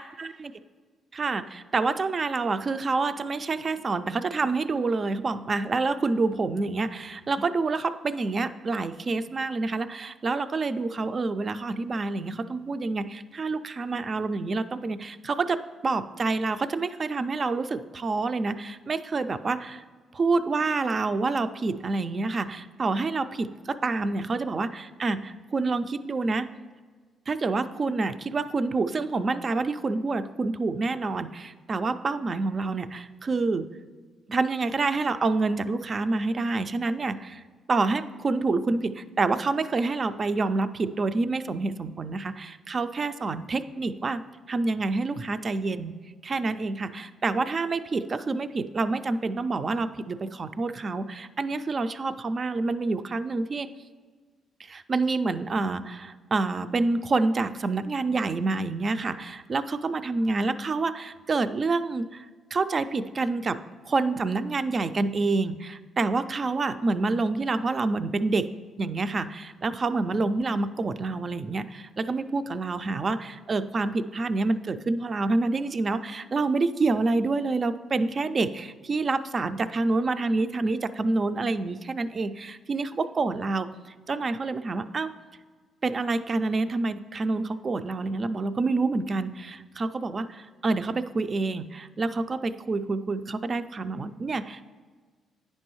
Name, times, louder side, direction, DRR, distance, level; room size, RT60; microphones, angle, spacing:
voice 1, 0.0-0.5 1.1-19.8 20.1-26.5 27.3-33.7 34.3-37.4 37.7-44.2 44.5-45.9 46.2-53.7 54.6-62.3 62.5-83.7 84.1-85.2 85.8-94.7, right 3 dB, 40° right, 12 dB, 0.3 m, -27 dB
9.3 x 5.3 x 3.1 m, 1.5 s
cardioid pair, 75°, 0 cm